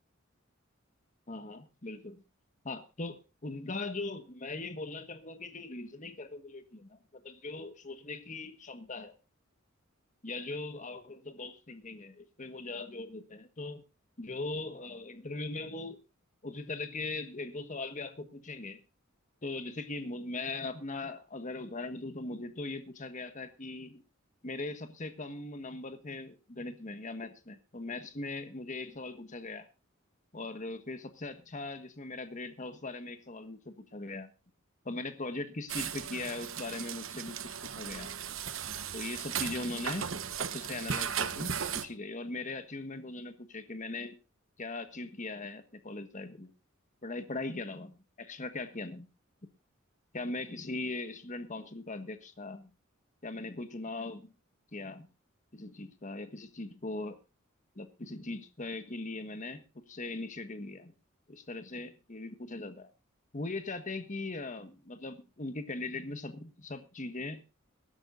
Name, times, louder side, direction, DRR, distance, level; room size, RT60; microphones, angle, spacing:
voice 1, 1.3-2.2 2.6-9.2 10.2-13.8 14.2-16.0 16.4-18.8 19.4-24.0 24.4-29.7 30.3-34.3 34.8-38.1 38.9-40.1 40.4-44.2 44.6-46.5 47.0-49.1 50.1-52.7 53.2-54.3 54.7-55.1 55.5-57.2 57.7-60.9 61.3-62.9 63.3-67.4, left 2 dB, 35° left, 9 dB, 1.5 m, -40 dB
sound 1, 35.7-41.9, right 8 dB, 70° right, 1.0 m, -36 dB
22.5 x 12.0 x 2.6 m, 0.30 s
head